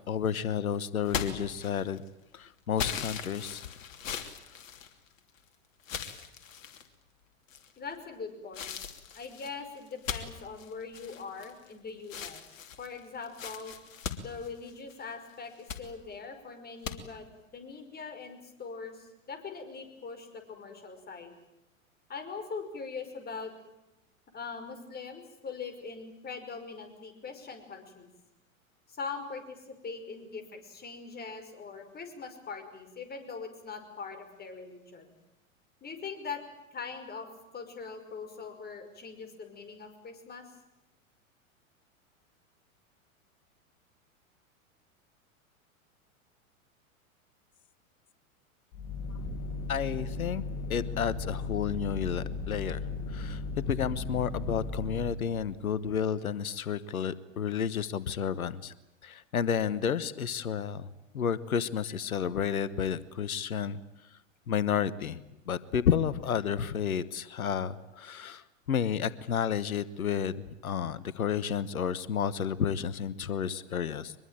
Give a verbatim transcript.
overshadows the religious side in most countries. That's a good point. I guess it depends on where you are in the U S. For example, the religious aspect is still there for many, but the media and stores definitely push the commercial side. I'm also curious about uh, Muslims who live in predominantly Christian countries. Some participate in gift exchanges or Christmas parties, even though it's not part of their religion. Do you think that kind of cultural crossover changes the meaning of Christmas? I think it adds a whole new la- layer. It becomes more about community and goodwill than strict li- religious observance. And then there's Israel, where Christmas is celebrated by the Christian minority, but people of other faiths have, may acknowledge it with uh, decorations or small celebrations in tourist areas.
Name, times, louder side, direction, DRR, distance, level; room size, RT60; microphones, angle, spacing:
voice 1, 0.0-2.0 2.3-3.7 49.7-50.4 50.7-52.8 53.1-58.7 59.0-60.9 61.1-63.8 64.5-65.2 65.5-74.1, left 8 dB, 85° left, 18 dB, 1.2 m, -31 dB
Punching a face, 1.1-2.1 2.8-5.4 5.8-6.9 7.5-7.9 8.5-11.7 12.0-15.0 15.4-15.8 16.8-17.0, left 8 dB, 65° left, 3.1 m, -39 dB
voice 2, 7.8-8.8 9.1-13.7 14.2-21.3 22.1-23.5 24.3-28.1 28.9-35.2 35.8-36.4 36.7-37.3 37.5-40.5, left 5 dB, 20° left, 6 dB, 5.4 m, -42 dB
sound 1, 48.7-55.3, left 3 dB, 50° left, 7.8 m, -36 dB
24.0 x 22.0 x 9.1 m, 0.93 s
hypercardioid pair, 100°, 41 cm